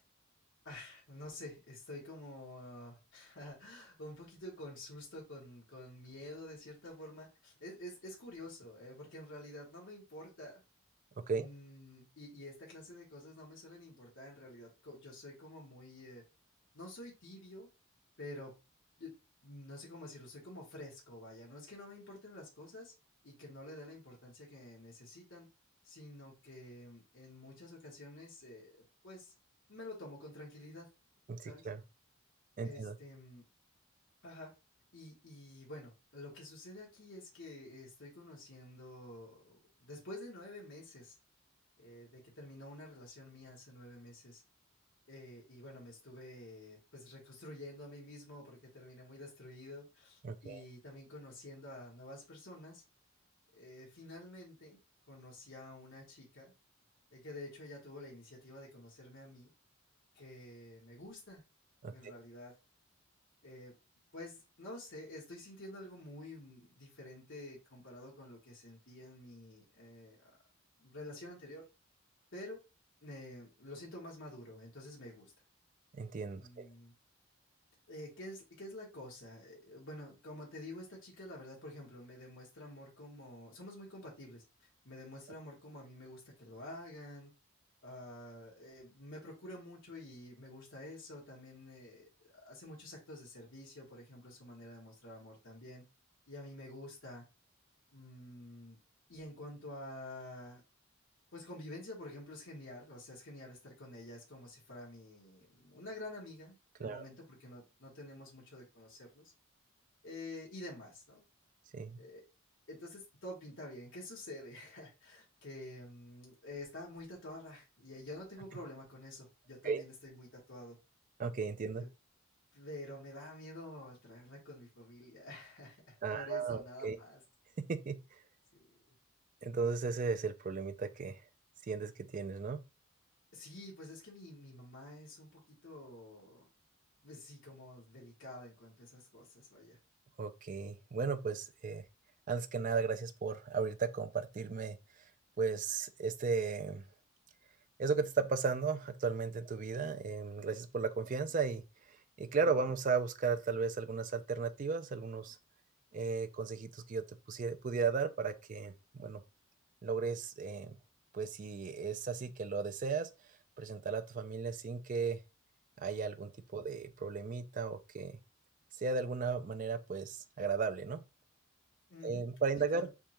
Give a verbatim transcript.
Ah, no sé, estoy como un poquito con susto, con, con miedo de cierta forma. Es, es, es curioso, ¿eh? Porque en realidad no me importa. ¿Ok? Mm, y, y esta clase de cosas no me suelen importar en realidad. co- Yo soy como muy... eh, no soy tibio, pero eh, no sé cómo decirlo, soy como fresco, vaya. No es que no me importen las cosas y que no le dé la importancia que necesitan, sino que en muchas ocasiones, eh, pues, me lo tomo con tranquilidad, Sí, ¿sabes? claro, entiendo. Este, mm, ajá. Y, y bueno, lo que sucede aquí es que estoy conociendo, después de nueve meses, eh, de que terminó una relación mía hace nueve meses, eh, y bueno, me estuve pues reconstruyendo a mí mismo porque terminé muy destruido Okey, y también conociendo a nuevas personas. Eh, finalmente conocí a una chica, eh, que de hecho ella tuvo la iniciativa de conocerme a mí, que me gusta en okey, realidad. Eh, pues no sé, estoy sintiendo algo muy mm, diferente comparado con lo que sentí en mi eh, ah, relación anterior, pero eh, lo siento más maduro, entonces me gusta. entiendo, sí, Mm, eh, ¿qué es, qué es la cosa? Eh, bueno, como te digo, esta chica, la verdad, por ejemplo, me demuestra amor como... Somos muy compatibles. Me demuestra amor como a mí me gusta que lo hagan. Ah, eh, me procura mucho y me gusta eso. También eh, hace muchos actos de servicio, por ejemplo, es su manera de mostrar amor también. Y a mí me gusta. Mm, y en cuanto a pues convivencia, por ejemplo, es genial, o sea, es genial estar con ella, es como si fuera mi, una gran amiga de claro, momento porque no, no tenemos mucho de conocernos, eh, y demás, ¿no? sí, Eh, entonces, todo pinta bien. ¿Qué sucede? Que mm, eh, está muy tatuada y eh, yo no tengo problema con eso, yo okey, también estoy muy tatuado, okey, entiendo. eh, pero me da miedo traerla con mi familia, Ah, por eso, nada okey. más. Sí. Entonces, ese es el problemita que sientes que tienes, ¿no? Sí, pues es que mi, mi mamá es un poquito, pues sí, como delicada en cuanto a esas cosas, vaya. Okey. Bueno, pues, eh, antes que nada, gracias por abrirte a compartirme, pues, este eso que te está pasando actualmente en tu vida. Em, gracias por la confianza y y claro, vamos a buscar tal vez algunas alternativas, algunos, eh, consejitos que yo te pusie pudiera dar para que, bueno, logres, eh, pues, si es así que lo deseas, presentar a tu familia sin que haya algún tipo de problemita o que sea de alguna manera, pues, agradable, ¿no? Ujú. Em, para Y indagar con,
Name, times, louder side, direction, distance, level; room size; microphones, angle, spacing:
voice 1, 0.6-10.6 11.4-16.2 16.7-17.7 18.2-18.6 19.0-19.1 19.4-22.9 23.2-25.5 25.8-29.3 29.7-30.9 31.4-31.7 32.6-33.4 34.2-34.5 34.9-41.2 41.8-44.4 45.1-52.8 53.5-54.8 55.1-56.5 57.1-59.5 60.1-61.4 61.9-62.5 63.4-63.7 64.1-70.4 70.8-71.7 72.3-72.6 73.0-75.3 76.3-76.9 77.9-84.4 84.8-87.3 87.8-95.8 96.3-97.2 97.9-98.8 99.1-100.6 101.3-109.3 110.0-111.2 112.0-112.2 112.7-120.8 121.8-121.9 122.5-127.2 133.3-136.4 137.0-139.8 166.5-166.7 171.9-172.2 172.7-172.8, left 1 dB, 70° left, 1.3 m, -49 dB
voice 2, 31.3-31.8 32.6-33.0 50.2-50.6 61.8-61.9 75.9-76.7 106.8-107.0 111.7-112.0 119.6-119.8 121.2-121.8 126.0-127.0 127.6-128.0 129.4-131.2 131.7-132.6 140.2-141.8 142.3-144.8 145.4-146.8 147.8-151.6 152.2-155.4 155.9-159.2 159.8-160.8 161.1-163.1 163.6-165.2 165.8-168.2 168.8-171.0 172.0-172.9, right 5 dB, 40° right, 0.4 m, -35 dB
3.5 x 3.1 x 2.9 m
head